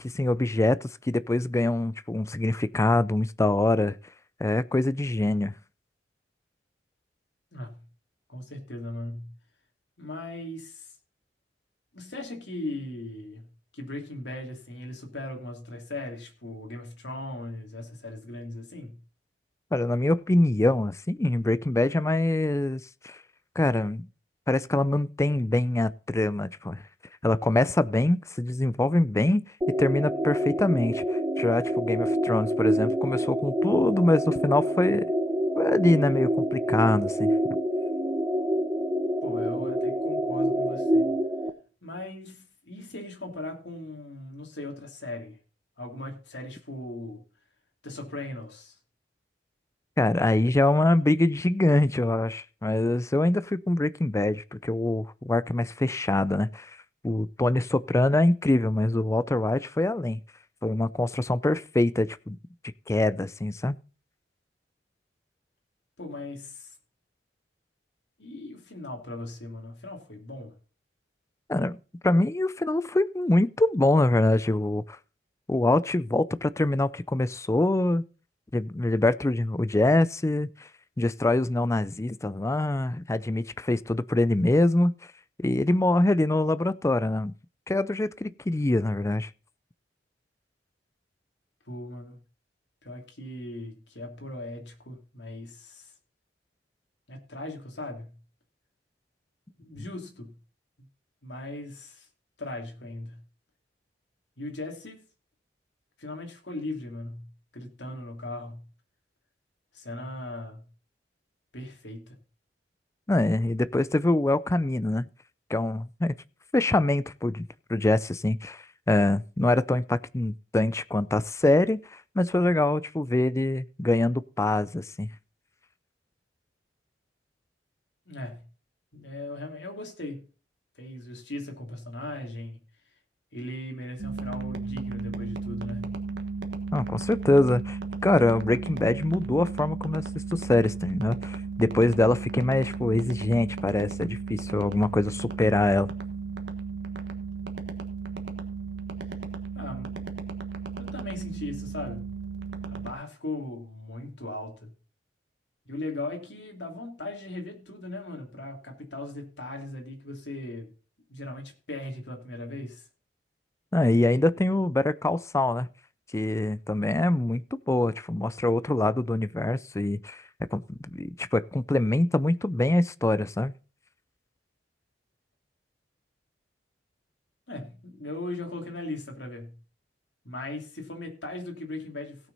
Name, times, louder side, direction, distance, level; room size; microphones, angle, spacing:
voice 1, 0.0-4.0 4.4-5.5 19.7-23.2 23.6-24.1 24.5-26.8 27.2-29.4 29.8-35.1 35.6-37.3 50.0-56.7 57.0-60.2 60.6-62.4 62.9-63.8 71.5-71.8 72.0-75.0 75.5-78.0 78.5-80.7 81.0-85.0 85.4-87.3 87.7-89.3 113.1-115.0 115.5-116.1 116.5-125.1 136.7-140.0 140.3-145.9 163.7-165.7 166.1-170.2 170.5-173.5, left 2 dB, 15° left, 0.4 m, -24 dB
voice 2, 7.5-7.8 8.3-9.4 10.0-10.9 11.9-13.5 13.7-19.0 39.2-41.2 41.8-45.4 45.8-47.2 47.8-48.8 66.0-66.7 68.2-70.5 91.7-92.2 92.8-95.9 97.1-98.1 99.6-100.4 101.2-102.1 102.4-103.2 104.4-105.0 106.0-108.7 109.7-110.6 111.5-112.2 128.1-128.4 128.9-130.2 130.8-132.6 133.3-136.0 149.5-150.0 150.8-152.1 152.7-154.7 155.7-160.7 161.1-162.8 177.5-179.6 180.2-182.3, left 2 dB, 75° left, 2.9 m, -38 dB
sound 1, 29.6-41.5, equal, 15° right, 1.0 m, -27 dB
sound 2, 134.0-152.9, right 4 dB, 75° right, 1.4 m, -35 dB
17.0 x 6.2 x 4.1 m
head